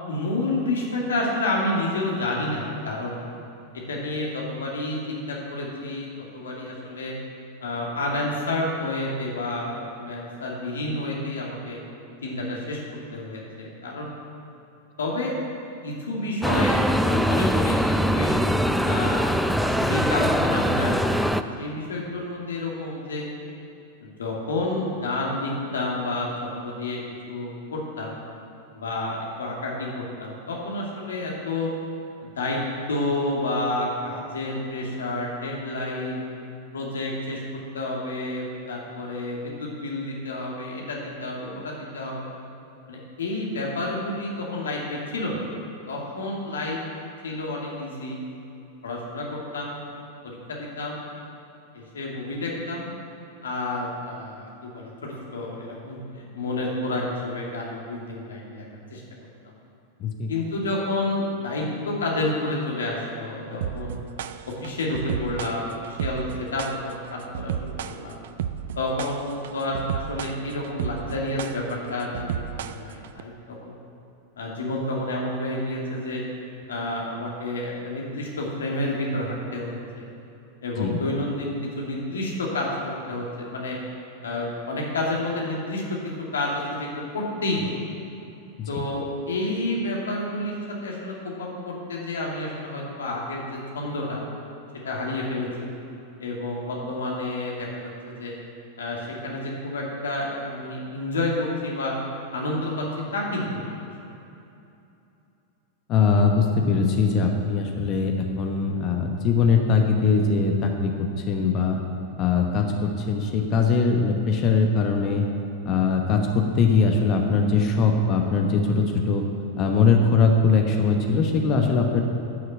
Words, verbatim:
মূল বিষয়টা আসলে আমি নিজেও জানি না। কারণ এটা নিয়ে যতবারই চিন্তা করেছি, ততবারই আসলে আ unanswered ওয়েতে বা কোনো অ্যান্সার বিহীন ওয়েতেই আমাকে চিন্তাটা শেষ করতে হয়েছে। কারণ তবে কিছু বিষয় সেই বিষয়গুলোর মধ্যে এরকম যে যখন গান লিখতাম বা ছন্দ দিয়ে কিছু করতাম বা একটু আঁকাআঁকি করতাম, তখন আসলে এত দায়িত্ব বা কাজের প্রেশার, ডেডলাইন, প্রজেক্ট শেষ করতে হবে, তারপরে বিদ্যুৎ বিল দিতে হবে, এটা দিতে হবে, ওটা দিতে হবে। মানে এই ব্যাপারগুলি তখন লাইফে ছিল না। তখন লাইফ ছিল অনেক ইজি। পড়াশোনা করতাম, পরীক্ষা দিতাম, এসে মুভি দেখতাম আর আ কি বলে ছোট, ছোট এরকম মনের খোরাক হিসেবে গান দুই তিন লাইন লেখার চেষ্টা করতাম। জি। কিন্তু যখন দায়িত্ব কাঁধের উপরে চলে আসলো, যখন অফিসে ঢুকে পড়লাম, অফিসিয়াল সেটআপ যখন কাজ করা শুরু করলাম, তখন তো আর আসলে এরকম লাক্সারিয়াস ব্যাপারটা আর জীবনের মধ্যে নাই। লাইফ তখন আ জীবন তখন এমন হয়ে গিয়েছে যে আ আমাকে একটা নির্দিষ্ট ফ্রেমের ভিতর হাঁটতে হচ্ছে এবং জি। দৈনন্দিন কিছু নির্দিষ্ট কাজ করতে হচ্ছে। মানে আ অনেক কাজের মধ্যে নির্দিষ্ট কিছু কাজ আছে যেগুলো করতেই হবে। তো জি। এই ব্যাপারগুলির সাথে আসলে কোপ আপ করতে যেয়ে আমি আসলে হয়তোবা আগের যে ছন্দটা সেটা হারিয়ে ফেলেছি। এবং বর্তমানে দেখা যাচ্ছে যে আ সেখানে যে খুব একটা আমি এনজয় করছি বা আনন্দ পাচ্ছি তা কিন্তু না আসলে। আ বুঝতে পেরেছি যে আপনি আসলে এখন আ জীবনের তাগিদে যে চাকরি করছেন বা আ কাজ করছেন, সেই কাজের প্রেশারের কারণে আ কাজ করতে গিয়ে আসলে আপনার যে শখ বা আপনার যে ছোট, ছোট আ মনের খোরাকগুলো একসময় ছিল, সেগুলো আসলে আপনার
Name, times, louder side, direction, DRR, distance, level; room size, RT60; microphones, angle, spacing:
voice 1, 0.1-3.2 3.7-7.1 7.6-11.8 12.2-12.8 13.1-14.1 15.0-15.3 15.8-18.4 18.8-23.2 24.0-27.0 27.3-28.2 28.7-31.7 32.2-32.6 32.9-36.2 36.7-37.4 37.7-42.2 42.9-45.4 45.9-46.8 47.2-48.2 48.8-49.8 50.2-51.0 51.7-52.9 53.4-59.0 59.4-59.5 60.3-64.0 64.5-68.2 68.8-73.8 74.4-76.2 76.7-80.1 80.6-83.8 84.2-87.7 88.7-94.2 94.8-95.7 96.2-98.3 98.8-101.9 102.3-102.9 103.1-103.7, left 2 dB, 65° left, -2 dB, 2.4 m, -30 dB
sound 1, 16.4-21.4, equal, ahead, 0.4 m, -22 dB
sound 2, 63.6-73.2, right 9 dB, 55° right, 0.4 m, -32 dB
voice 2, 105.9-111.8 112.2-115.3 115.6-119.3 119.6-122.0, left 4 dB, 35° left, 2 dB, 1.1 m, -21 dB
12.0 x 6.4 x 7.5 m, 2.7 s
figure-of-eight pair, 90°, 0 cm